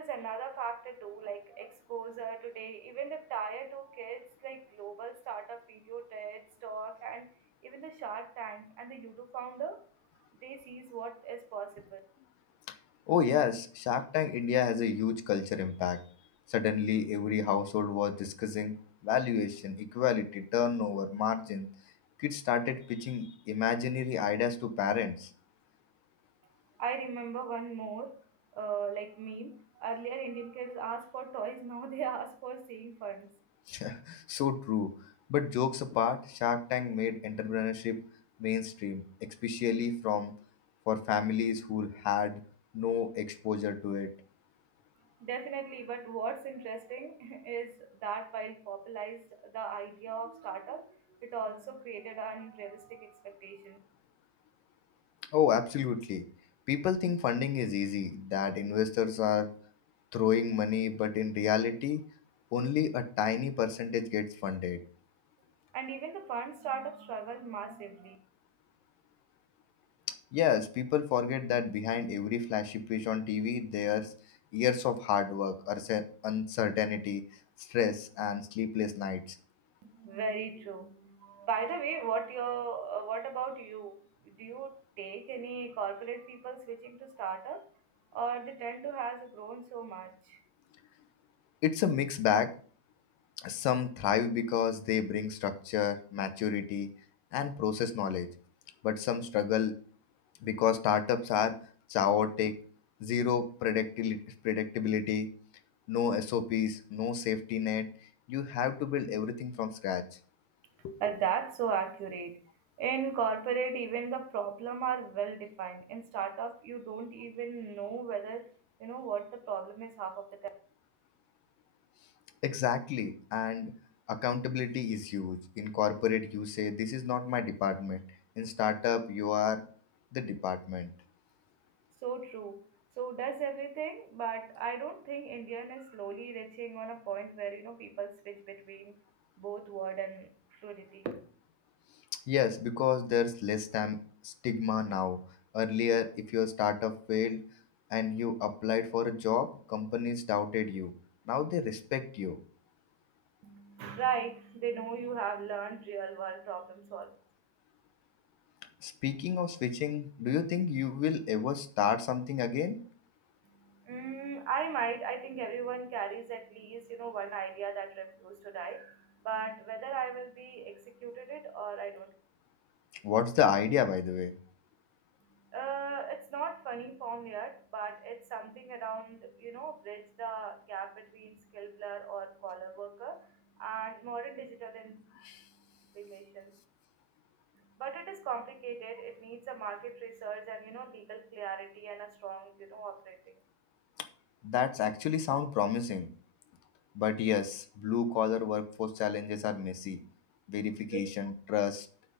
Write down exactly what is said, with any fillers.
There's another factor too, like exposure today. Even the tier two kids like global startup video TED Talk and even the Shark Tank and the YouTube founder, they sees what is possible. Oh yes, Shark Tank India has a huge culture impact. Suddenly, every household was discussing valuation, equality, turnover, margin. Kids started pitching imaginary ideas to parents. I remember one more uh, like meme. Earlier Indian kids asked for toys, now they ask for saving funds. So true. But jokes apart, Shark Tank made entrepreneurship mainstream, especially from for families who had no exposure to it. Definitely, but what's interesting is that while popularized the idea of startup, it also created unrealistic expectation. Oh, absolutely. People think funding is easy, that investors are throwing money, but in reality, only a tiny percentage gets funded. And even the fund startup struggled massively. Yes, people forget that behind every flashy pitch on T V, there's years of hard work, uncer- uncertainty, stress, and sleepless nights. Very true. By the way, what your uh, what about you? Do you take any corporate people switching to startup, or they tend to has grown so much? It's a mixed bag. Some thrive because they bring structure, maturity, and process knowledge, but some struggle because startups are chaotic, zero predictili- predictability, no S O Ps, no safety net. You have to build everything from scratch. Uh, that's so accurate. In corporate, even the problem are well defined. In startup, you don't even know whether you know what the problem is half of the time. Exactly, and accountability is huge. In corporate, you say, "This is not my department." In startup, you are the department. So true. So does everything, but I don't think Indian is slowly reaching on a point where you know people switch between both word and fluidity. Yes, because there's less time stigma now. Earlier, if your startup failed and you applied for a job, companies doubted you. Now they respect you. Right? They know you have learned real world problem solving. Speaking of switching, do you think you will ever start something again? Mm, I might. I think everyone carries at least you know one idea that refused to die. But whether I will be executed it or I don't. What's the idea, by the way? Uh, it's not funny form yet, but it's something around, you know, bridge the gap between skilled blur or collar worker and modern digital integrations. But it is complicated. It needs a market research and, you know, legal clarity and a strong, you know, operating. That's actually sound promising. But yes, blue collar workforce challenges are messy. Verification, trust,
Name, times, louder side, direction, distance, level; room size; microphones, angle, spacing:
voice 1, 0.0-7.3 7.6-9.8 10.4-12.0 26.8-28.1 28.5-33.3 45.2-53.8 65.7-68.2 80.0-84.0 84.3-87.6 88.1-90.4 111.0-112.4 112.8-118.4 118.8-120.3 132.0-132.6 133.0-139.0 139.4-141.1 153.4-157.2 163.6-172.1 175.5-183.3 183.6-185.0 185.9-186.5 187.8-193.4 200.9-201.1, right 7 dB, 70° right, 2.7 m, -38 dB
voice 2, 13.1-16.0 16.5-18.7 19.0-21.7 22.2-25.3 33.7-34.9 35.3-38.0 38.4-39.1 39.4-40.3 40.9-42.4 42.7-44.1 55.3-56.3 56.7-59.5 60.1-62.0 62.5-64.8 70.3-74.1 74.5-77.2 77.6-79.4 91.6-92.5 93.4-96.9 97.3-98.3 98.8-99.8 100.4-101.6 101.9-102.6 103.0-104.2 104.4-105.3 105.9-107.9 108.3-110.0 110.8-111.0 122.4-123.7 124.1-128.0 128.4-129.6 130.1-130.9 142.3-144.0 144.2-145.2 145.5-147.4 147.9-150.9 151.3-152.4 158.8-162.8 173.0-174.3 185.2-185.4 194.4-196.1 197.0-200.0 200.5-201.9, left 8 dB, 85° left, 2.6 m, -30 dB
8.6 x 8.2 x 5.2 m
omnidirectional pair, 3.8 m